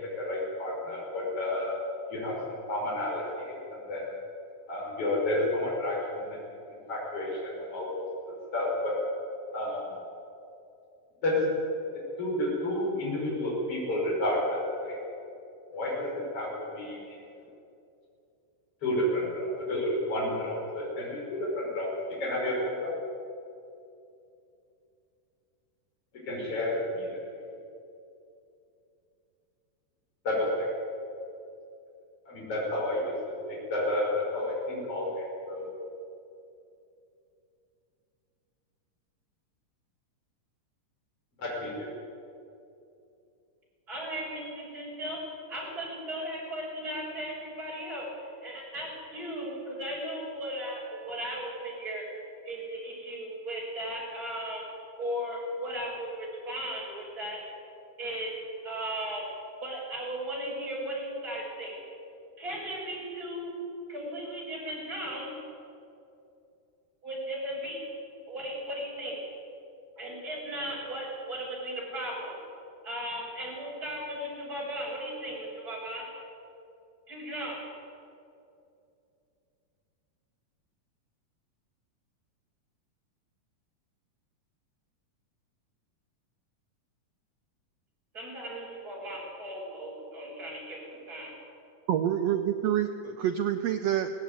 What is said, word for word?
get the right partner, but uh, you have some commonalities, and then um, you're, there is some attraction and infatuation and all those stuff. But um, that's two the two individual people regardless, right? Why does it have to be two different routes? Because it's one route, so it can be two different routes. You can have your own route. You can share with me then. That was like, I mean, that's how I used to think. That, that that's how I think always. So. Back to you, Jay. All right, Mister Denzel. I'm going to throw that question out to everybody else and ask you, because I know what I what I would figure is the issue with that, um, or what I would respond with that is, um, but I would want to hear what you guys think. Can there be two completely different towns with different people? What do you, what do you think? And if not, what what would be the problem? Um, and we'll start with Mister Vauban. What do you think, Mister Vauban? Two drums. Sometimes Mister Vauban's phone goes. So I'm trying to give him time. Oh, re- re- Could you re- could you repeat that?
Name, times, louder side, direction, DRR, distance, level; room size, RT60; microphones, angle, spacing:
voice 1, 0.0-1.7 2.1-4.0 4.7-6.4 6.9-8.0 8.5-8.9 9.5-9.8 11.2-11.4 11.8-11.9 12.2-15.0 15.7-16.1 16.3-16.5 16.7-17.2 18.8-22.9 26.2-27.1 30.2-30.7 32.3-33.1 33.5-35.8 41.4-41.9, left 1 dB, 45° left, -4 dB, 6.3 m, -30 dB
voice 2, 43.9-45.2 45.5-48.0 48.4-52.0 52.4-54.6 55.0-57.4 58.0-58.3 58.6-59.2 59.6-61.7 62.4-63.5 63.9-65.3 67.0-67.8 68.3-69.2 70.0-72.3 72.8-76.0 77.1-77.6 88.1-91.3, right 1 dB, 25° right, -4 dB, 6.8 m, -36 dB
voice 3, 91.9-94.1, right 10 dB, 75° right, 7 dB, 1.5 m, -27 dB
18.0 x 16.0 x 9.4 m, 2.6 s
omnidirectional pair, 3.8 m